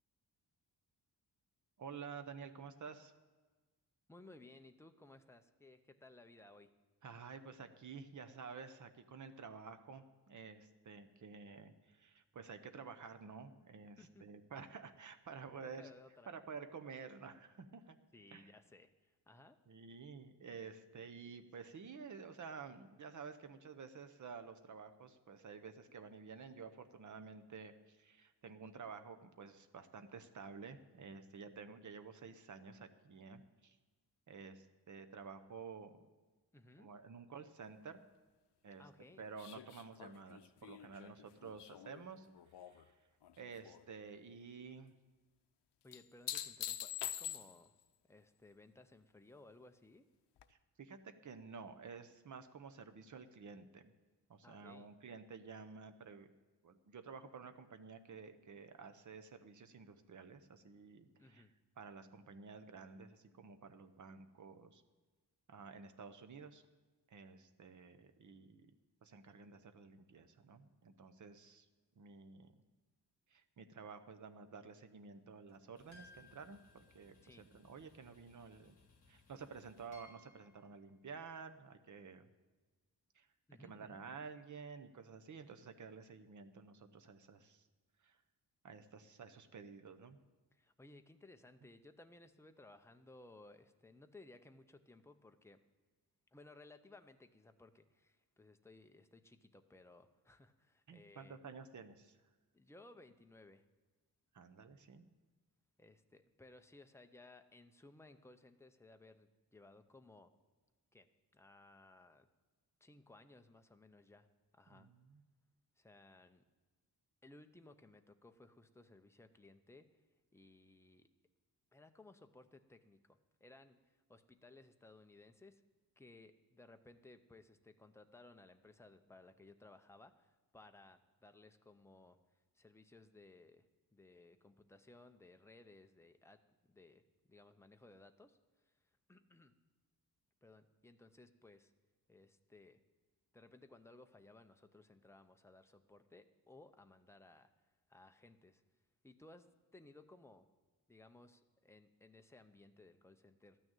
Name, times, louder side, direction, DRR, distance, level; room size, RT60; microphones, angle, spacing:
voice 1, 1.8-3.1 7.0-15.9 16.3-18.0 18.3-18.5 19.7-33.8 34.3-36.0 36.8-38.0 38.6-38.8 39.2-42.3 42.6-42.9 43.4-44.9 50.5-53.9 54.3-56.3 56.6-61.4 61.8-64.8 65.5-66.6 67.1-68.6 69.0-71.7 72.0-72.5 73.3-78.7 79.1-82.3 83.1-83.3 83.6-87.7 88.0-88.2 88.6-90.2 100.9-102.2 104.3-105.1 114.7-115.2, right 5 dB, 45° right, 9 dB, 0.8 m, -52 dB
voice 2, 4.1-6.7 14.0-14.3 15.6-16.3 18.1-19.6 36.5-36.9 38.8-39.2 45.8-47.7 48.1-50.1 54.4-54.9 61.2-61.5 77.2-77.5 83.5-84.0 90.5-95.6 96.3-101.4 102.5-103.6 105.8-110.3 110.9-111.1 111.3-112.3 112.8-114.3 114.5-114.9 115.8-116.4 117.2-120.0 120.3-121.1 121.7-125.6 126.0-133.7 133.9-139.6 140.4-141.7 142.1-142.8 143.3-147.5 147.9-148.6 149.0-150.5 150.9-153.6, left 2 dB, 5° left, 7 dB, 0.5 m, -61 dB
sound 1, 39.4-42.9 43.2-43.8 45.9-47.8 50.4-50.5, left 11 dB, 85° left, 0.6 m, -46 dB
sound 2, 75.5-80.7, left 4 dB, 35° left, 2.3 m, -70 dB
sound 3, 75.9-77.4 78.8-78.9 79.9-80.7, left 2 dB, 30° right, 4.6 m, -62 dB
13.0 x 6.4 x 8.8 m, 1.3 s
wide cardioid pair, 170°, 40 cm